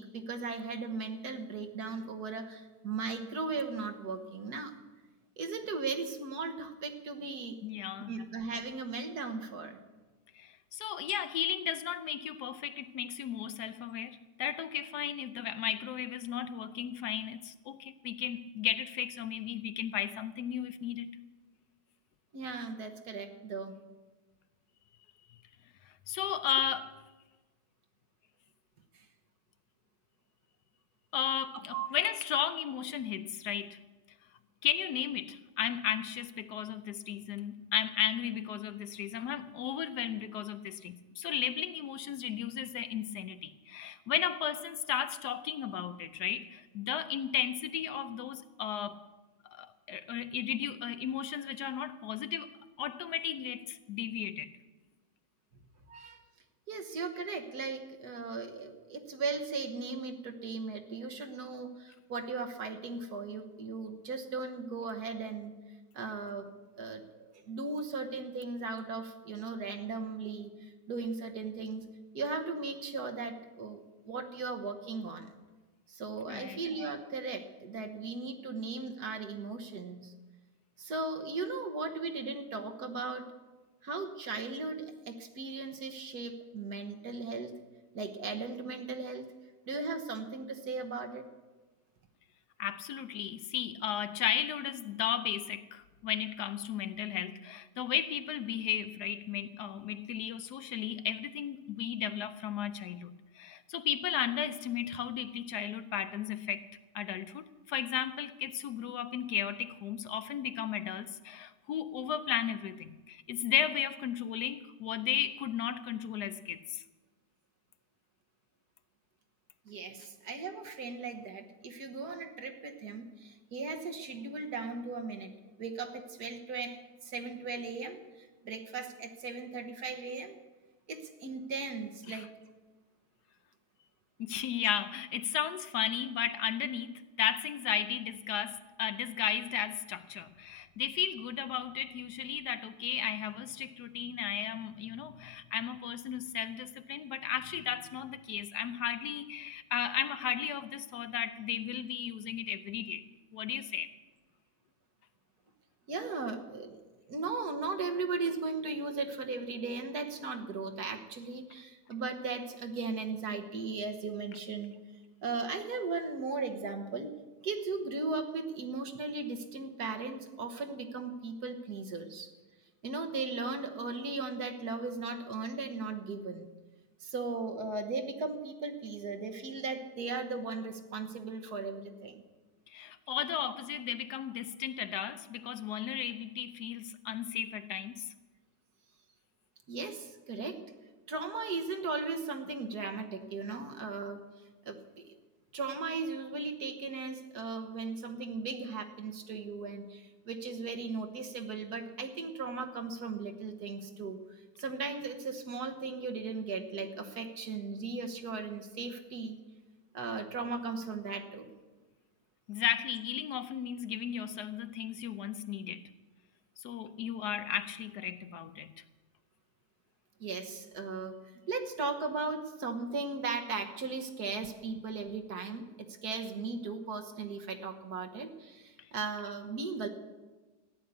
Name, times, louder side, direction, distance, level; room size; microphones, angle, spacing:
voice 1, 0.0-4.7 5.4-7.6 8.1-9.8 22.3-23.7 28.9-29.1 31.7-31.9 55.9-56.2 56.7-65.5 65.9-66.5 66.8-67.0 67.5-71.9 72.1-75.3 75.9-80.1 80.8-83.3 83.8-87.5 87.9-89.3 89.7-91.2 119.7-125.3 125.6-130.4 130.9-132.3 155.9-156.8 157.1-164.8 165.2-167.1 167.4-172.3 172.8-176.5 177.0-182.2 189.7-190.6 191.1-194.2 194.7-194.8 195.1-195.2 195.5-204.2 204.6-209.4 209.9-211.5 220.2-221.2 221.5-229.9, right 4 dB, 65° right, 1.7 m, -37 dB
voice 2, 7.6-8.2 10.3-21.2 26.1-26.9 31.1-33.8 34.6-49.0 49.5-52.5 52.8-54.5 76.3-76.6 92.6-106.7 106.9-116.8 132.1-132.3 134.2-153.0 153.3-153.9 182.7-188.1 212.5-215.8 216.6-218.7, left 10 dB, 75° left, 1.2 m, -34 dB
14.5 x 10.0 x 8.2 m
omnidirectional pair, 1.8 m